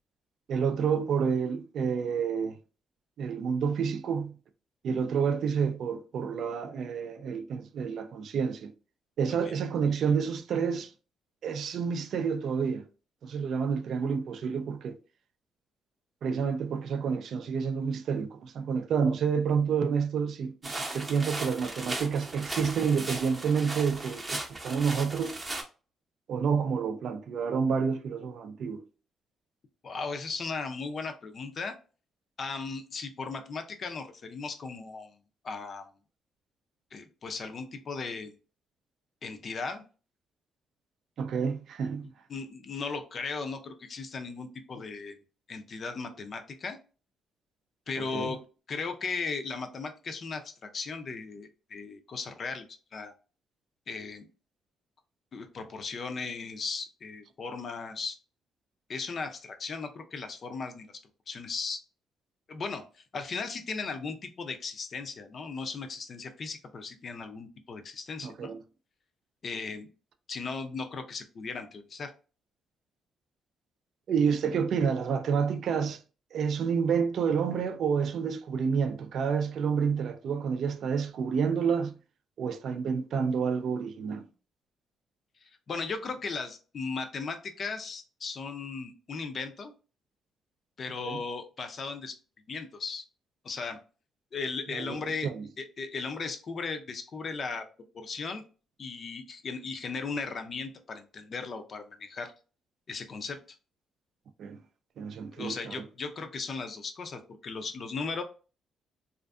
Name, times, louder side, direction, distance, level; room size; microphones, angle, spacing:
voice 1, 0.5-2.6 3.2-4.4 4.8-8.7 9.2-10.9 11.4-12.8 13.2-15.0 16.2-25.3 26.3-28.8 41.2-42.1 48.0-48.4 68.2-68.6 74.1-76.0 76.3-82.0 82.4-84.3 91.0-91.2 94.7-94.9 95.2-95.5 104.4-104.6 105.0-105.8, right 6 dB, 65° right, 0.3 m, -29 dB
sound 1, 20.6-25.6, right 2 dB, 20° right, 0.6 m, -37 dB
voice 2, 29.8-31.8 32.4-35.1 35.4-35.9 36.9-38.3 39.2-39.8 42.3-45.2 45.5-46.8 47.9-48.4 48.7-53.1 53.9-54.3 55.3-58.2 58.9-60.9 61.3-61.8 62.5-68.5 69.4-69.9 70.3-72.1 85.4-89.7 90.8-92.2 92.5-93.0 93.4-93.8 94.3-95.3 95.6-97.7 97.9-98.4 98.8-102.3 102.9-103.6 105.4-108.2, left 4 dB, 50° left, 0.4 m, -37 dB
2.5 x 2.5 x 2.2 m
cardioid pair, 90°, 0 cm